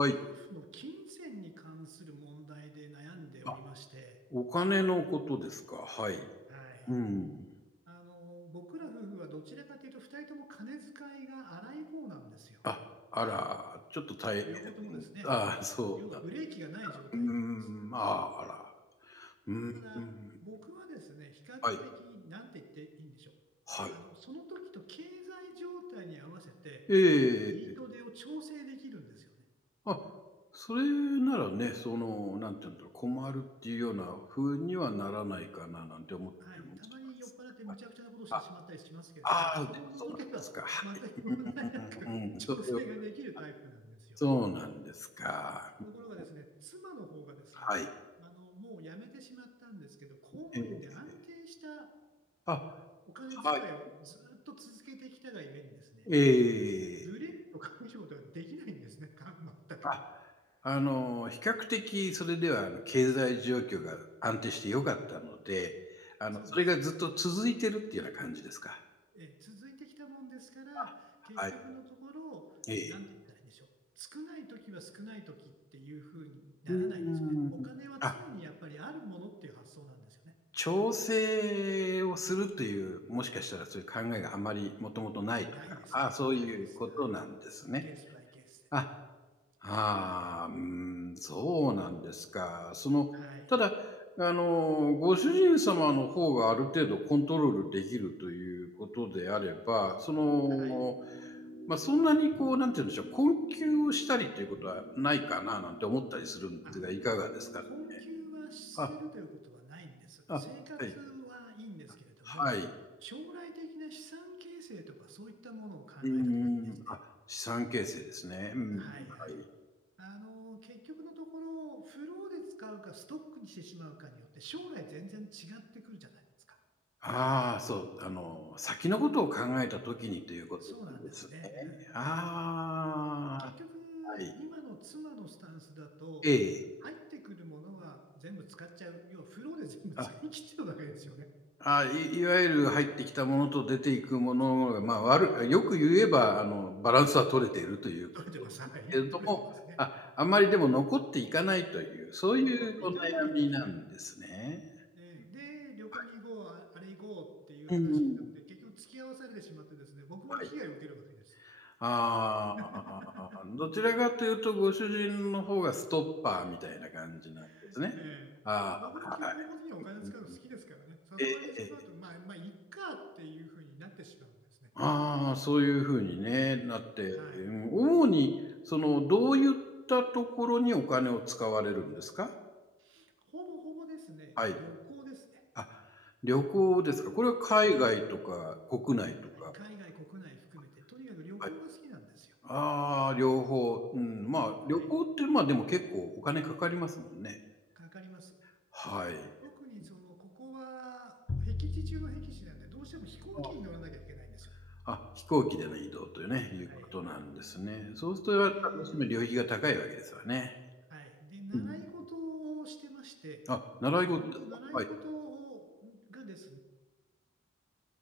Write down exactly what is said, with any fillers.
はい。金銭に関する問題で悩んでおりあ、まして、お金のことですか。はい。はい。うん。あの、僕ら夫婦はどちらかというとふたりとも金遣いが荒い方なんですよ。あ、あら、ちょっとたい両方ともですね。ああ、そう、要はブレーキがない状うー態なんです。ん、まあ、あら。うーただ、ん。僕はですね、比較はい。的なんて言っていいんでしょう。はい。あの、その時と経済状態に合わせて、ええ。元手を調整できるんですよね。あ、それならね、その、なんて言うんだろう、困るっていうような風にはならないかななんて思ったはい、りもたまに酔っします。払ってはい。無茶苦茶なことをしてあ、しまったりしますけれども、ああ、でもそうそうなんですか。ははい。全く問題なくうんうん、そ調れは整ができるタイプなんですよ。そうなんですか。ところがですね、妻の方がですね、はい。あの、もう辞めてしまったんですけど、公え務員で安え。定したあ、お金はい。遣いをずっと続けてきたがゆえにですね、えブレーえ。キをかけることができないんですね、か全く。あ、あの、比較的それでは、あの、経済状況が安定して良かったので、あの、それがそうです。ずっと続いてるっていうような感じですか？え、続いてきたもんですかあ、ら、結はい。局のところ、ええ。なんて言ったらいいんでしょう、少ない時は少ない時っていう風にうならないんですよね。おーん。金は常あ、にやっぱりあるものっていう発想なんですよね。調整をするという、もしかしたらそういう考えがあまりもともとないとか、ないですああ、ね。そういうないです。はい。ことなんですね。ケースバイケースで。あ、ああ、うーん、そうなんですか。その、はい。ただ、あの、ご主人様の方がある程度コントロールできるということであれば、そはい。の、ま、そんなにこう、なんて言うんでしょう、困窮をしたりということはないかななんて思ったりするんですが、あ、いかがですかね？困窮はしてるあ、ということはないんです。あ、生活はい。はいいんですけれども、はい。将来的な資産形成とかそういったものを考うえた時にでーん、すね、あ、資産形成ですね。うん、はいはい。はい。あの、結局のところ、フローで使うかストックにしてしまうかによって、将来全然違ってくるじゃないですか。ああ、そう、あの、先のことを考えた時にということそうなんですなんですね。うん。ね。ああ、結局、はい。今の妻のスタンスだと、ええ。入ってくるものは全部使っちゃう、要はフローで全部使いあ、切っちゃうわけですよね。あ、いいわゆる入ってきたものと出ていくものが、まあ、悪よく言えば、あの、バランスは取れているというこ取れてます。とですはい。けれど取れても、ますね。あ、あんまりでも残っていかないという、そういうお残っていかないん悩みですよね。なんですね。ええ、で、旅行に行こう、ああれ行こうっていううんうん。話になって、結局付き合わされてしまってですね、僕がはい。被害を受けるわけです。ああ、どちらかというと、ご主人の方がストッパーみたいな感じなんですね。ええ、まあ、ああ、僕も基はい。本的にはお金使うの好きですからね、え誘われてえええ。しまうと、まあまあ、いっかっていう風になってしまうんですね。ああ、そういう風にね、なって、はい。うん、主にその、どういったところにお金を使われるんですか？ほぼほぼですね、はい。旅行ですね。あ、旅行ですか。これは海外とか国内とか。海外、国内含めて、とにかく旅はい。行が好きなんですよ。ああ、両方。うん、まあ、旅はい。行って、まあ、でも結構お金かかりますもんね。かかります。はい。特にその、ここは僻地中の僻地なんで、どうしても飛行機に乗らなきゃいけないんですよ。あ、飛行機での移動というね、いうこはい。となんですね。そうするとやっぱどうしてもで旅費が高いわけですわね。はい。で、うん。習い事をしてまして、あ、習い事でそすか？はい。の習い事をがです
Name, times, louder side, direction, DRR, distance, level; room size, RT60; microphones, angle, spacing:
voice 1, 0.0-4.2 6.5-6.9 7.9-12.6 14.4-15.3 15.9-17.7 19.7-20.0 20.4-23.3 23.8-26.8 27.5-29.3 36.4-40.5 40.8-44.2 45.8-47.7 48.2-51.9 53.1-56.1 57.0-59.9 66.3-66.6 69.1-73.7 74.0-80.3 85.5-87.1 87.8-88.6 93.1-93.5 100.6-100.8 106.6-106.8 107.6-112.5 113.0-117.0 118.7-119.4 120.0-126.1 126.5-126.6 130.6-131.9 133.4-136.3 136.8-141.3 148.1-149.8 152.4-153.7 154.9-161.4 162.5-162.8 163.1-163.4 167.3-168.3 168.8-174.3 174.6-174.7 177.1-177.5 182.8-185.4 187.7-187.8 189.3-192.3 194.7-194.9 197.8-198.3 199.4-204.5 206.7-206.9 208.5-209.3 210.9-213.4 214.2-216.6, right 1 dB, 75° right, 5 dB, 1.5 m, -47 dB
voice 2, 4.3-6.2 6.9-7.5 12.6-12.8 13.1-14.4 14.9-16.0 17.1-18.7 19.1-20.3 21.6-21.8 23.7-23.9 26.9-27.5 29.9-30.0 30.5-36.3 36.6-36.7 38.3-38.4 39.2-39.7 40.0-40.1 40.6-40.8 41.8-42.3 42.7-42.8 44.2-45.7 47.6-47.9 50.5-50.7 52.5-52.6 53.4-53.6 56.1-57.0 59.8-60.0 60.6-68.8 70.8-70.9 71.4-71.5 72.7-72.9 76.7-77.5 78.0-78.1 80.5-85.5 85.9-87.8 88.7-88.9 89.6-93.1 93.5-93.9 94.2-100.9 101.2-101.4 101.7-107.6 108.8-108.9 110.3-110.4 110.8-110.9 112.3-112.7 116.0-117.0 117.3-118.8 119.2-119.4 127.0-130.6 131.2-133.5 134.1-134.3 136.2-136.6 140.0-140.1 141.6-148.1 148.9-149.4 149.8-154.6 155.9-156.0 157.7-158.3 160.3-160.5 161.4-162.5 162.9-167.5 167.7-167.9 168.5-169.3 170.0-170.4 171.2-171.7 174.8-178.3 178.6-179.6 179.9-182.3 184.4-184.6 185.6-185.8 186.2-189.5 191.4-191.5 192.4-197.4 198.7-199.3 203.4-203.5 204.9-205.0 205.3-210.6 211.5-211.8 213.5-214.2 214.7-214.8, left 1 dB, 15° left, 9 dB, 0.9 m, -31 dB
sound 1, 100.2-108.9, equal, 40° left, 1.7 m, -47 dB
Bowed string instrument, 201.3-207.4, left 2 dB, 60° left, 0.6 m, -42 dB
17.5 x 15.5 x 4.0 m, 1.2 s
head